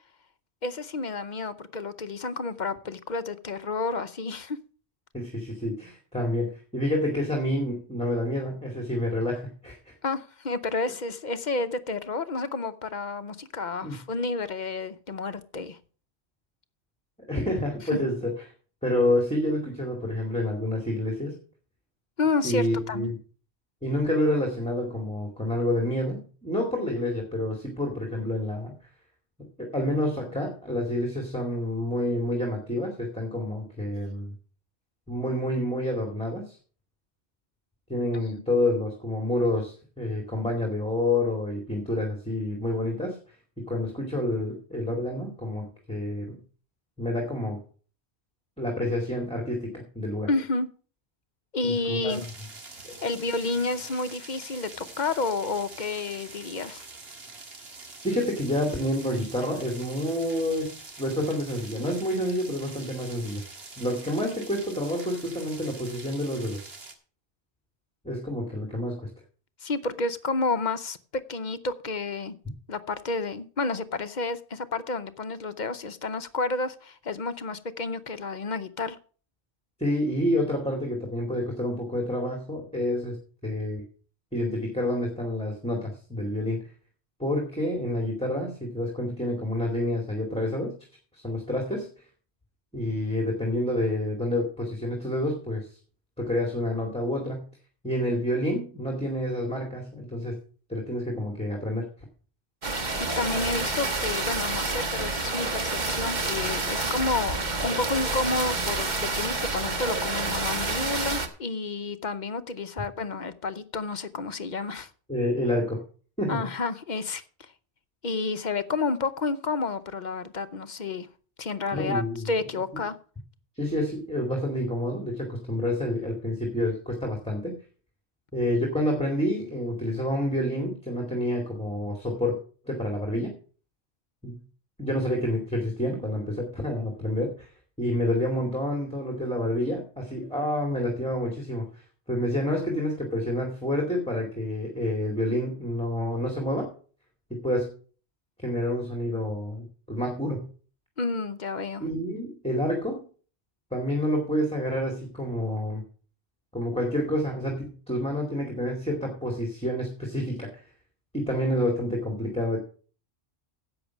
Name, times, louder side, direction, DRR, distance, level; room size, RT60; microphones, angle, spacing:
voice 1, 0.6-4.6 10.0-15.8 22.2-23.1 38.1-38.2 50.3-50.7 51.5-52.2 53.0-56.8 69.6-72.4 72.7-79.0 103.2-107.4 107.6-114.9 116.3-117.5 118.0-121.1 121.4-123.0 151.0-151.8, left 3 dB, 50° left, 12 dB, 0.8 m, -30 dB
voice 2, 5.1-9.9 13.8-14.0 17.3-18.3 18.8-21.4 22.4-23.1 23.8-28.7 29.6-34.3 35.1-36.6 37.9-43.2 43.6-46.4 47.0-47.6 48.6-50.3 51.6-52.2 52.8-52.9 58.0-63.4 63.8-66.7 68.0-69.0 79.8-83.2 83.4-83.8 84.3-86.6 87.2-90.8 91.1-91.9 92.7-95.8 96.2-97.5 97.8-100.3 100.7-101.8 115.1-115.8 116.2-116.4 121.7-122.3 123.6-127.5 128.3-132.3 132.7-133.3 134.2-134.4 134.8-137.5 137.8-146.7 147.3-147.7 148.4-150.5 151.8-153.0 153.7-155.8 156.5-160.5 161.1-162.6, left 1 dB, 5° left, 1 dB, 2.3 m, -28 dB
sound 1, 52.1-67.0, right 3 dB, 70° right, 1.9 m, -45 dB
sound 2, 102.6-111.3, right 3 dB, 45° right, 1.4 m, -29 dB
10.5 x 8.0 x 5.9 m, 0.41 s
omnidirectional pair, 1.1 m